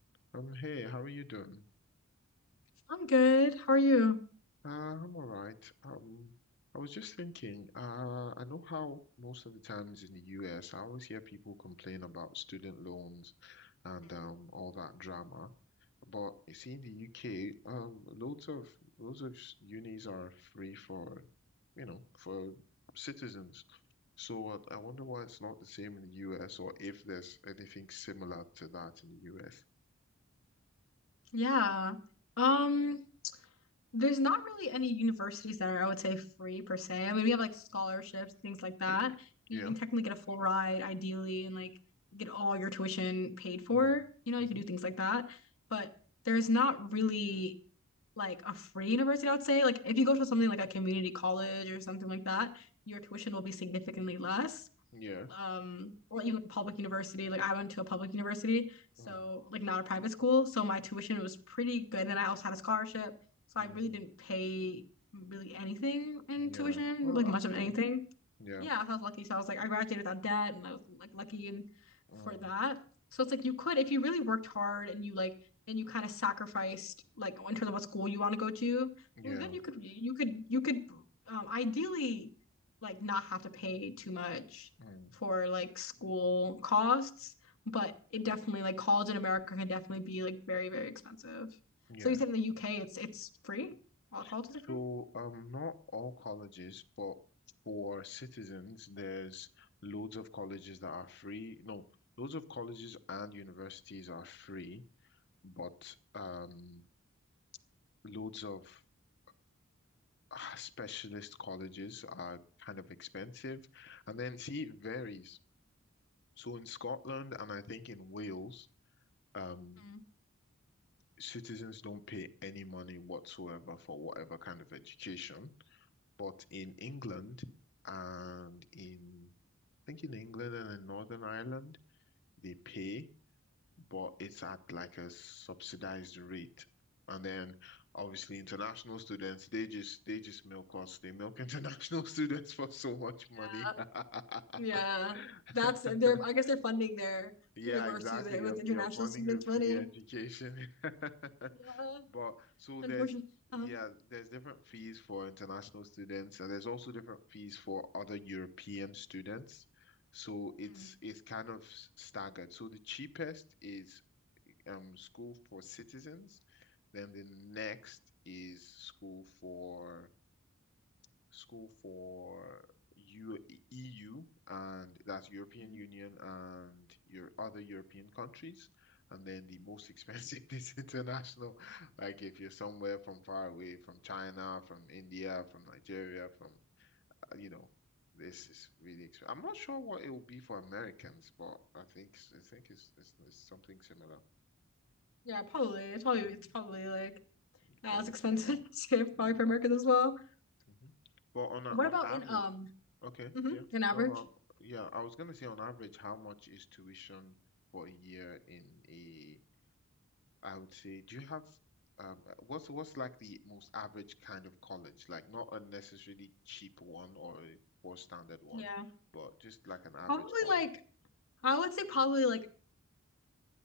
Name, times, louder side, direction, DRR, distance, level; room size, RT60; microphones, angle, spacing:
voice 1, 0.3-1.6 4.6-6.3 6.7-15.5 16.0-21.3 21.8-22.6 22.9-23.8 24.2-29.6 38.9-39.0 39.5-39.8 43.7-44.0 44.5-44.7 54.9-55.4 59.0-59.3 63.6-64.0 66.4-67.7 68.4-68.7 72.1-72.5 79.2-79.6 84.8-85.2 91.9-92.2 94.2-94.3 94.7-97.2 97.7-101.8 102.2-104.8 105.4-106.8 108.0-108.8 110.3-115.4 116.4-118.7 119.3-119.8 121.2-125.9 126.2-127.5 127.8-129.3 129.9-131.8 132.4-133.1 133.8-136.7 137.1-144.4 145.1-146.2 147.6-153.1 153.5-164.0 164.7-168.0 168.3-170.1 171.3-172.6 173.0-186.9 187.3-187.7 188.1-194.2 196.2-196.4 197.7-198.6 199.2-199.3 200.7-200.9 201.3-202.4 203.0-204.3 204.6-207.3 207.7-209.4 210.4-211.6 212.0-217.6 217.8-218.7 219.1-220.5, left 4 dB, 55° left, 11 dB, 0.8 m, -44 dB
voice 2, 2.9-4.2 31.3-32.0 32.4-33.0 33.9-39.1 39.5-41.7 42.1-45.4 45.7-45.9 46.2-47.5 48.2-54.7 55.3-63.1 63.5-64.8 65.1-68.0 68.6-71.6 72.3-72.8 73.1-75.3 75.7-78.9 79.2-81.0 81.3-82.3 82.8-84.7 85.1-87.3 87.7-91.5 92.0-93.8 94.1-94.8 119.8-120.0 143.4-143.7 144.6-145.2 145.5-147.3 147.7-149.8 151.7-152.0 152.8-153.2 153.5-153.7 160.8-160.9 195.3-197.1 197.8-200.1 201.7-202.7 203.3-204.1 218.5-218.9 220.1-220.7 221.4-222.5, left 3 dB, 85° left, 4 dB, 1.1 m, -33 dB
12.5 x 10.0 x 5.6 m, 0.42 s
head